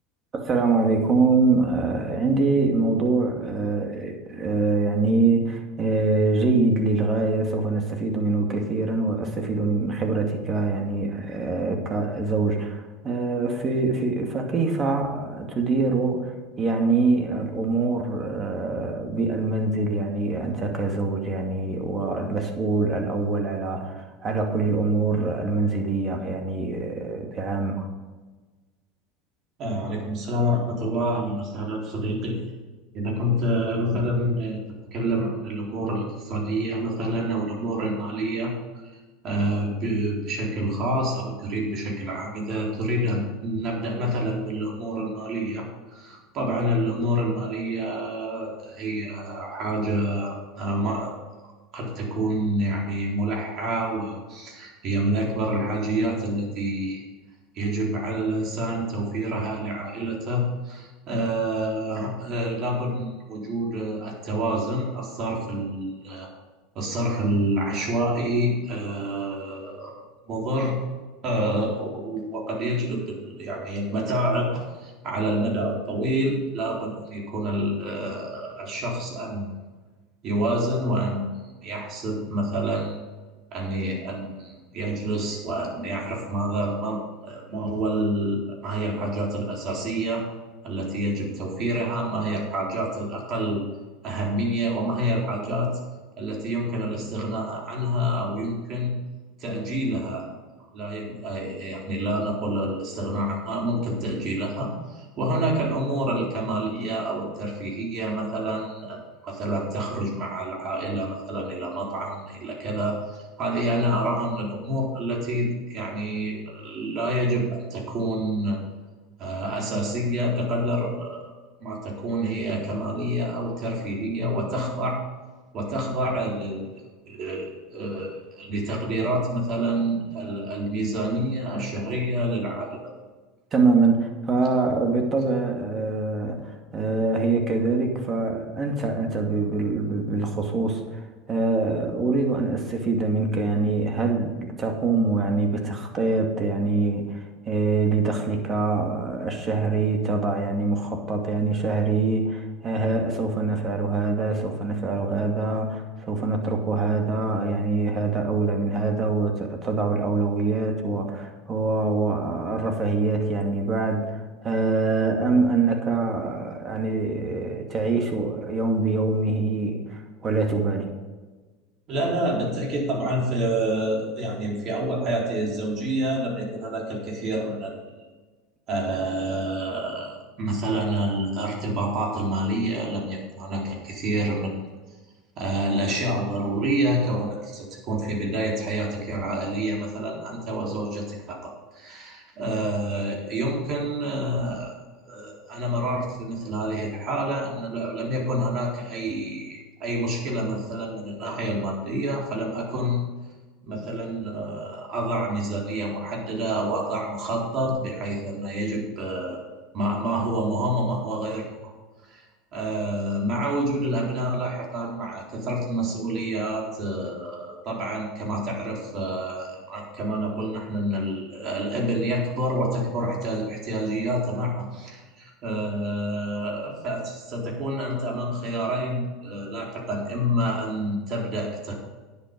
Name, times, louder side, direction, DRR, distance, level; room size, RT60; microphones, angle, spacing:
voice 1, 0.3-16.3 16.6-27.9 133.5-136.4 136.7-141.0 141.3-170.9, right 3 dB, 30° right, 3 dB, 2.4 m, -24 dB
voice 2, 29.6-32.4 32.9-34.6 34.9-38.5 39.2-45.7 45.9-51.1 51.7-57.0 57.5-66.3 66.8-69.9 70.3-70.8 71.2-79.5 80.2-81.3 81.6-83.1 83.5-90.2 90.6-93.6 94.0-95.8 96.2-99.0 99.4-100.3 100.7-118.6 119.2-121.3 121.6-125.0 125.5-132.9 171.9-177.7 178.7-184.6 185.4-194.7 195.1-203.0 203.6-209.4 209.7-211.4 212.1-231.7, right 1 dB, 50° right, -1 dB, 3.9 m, -28 dB
10.0 x 8.9 x 5.4 m, 1.3 s
supercardioid pair, 100°, 0 cm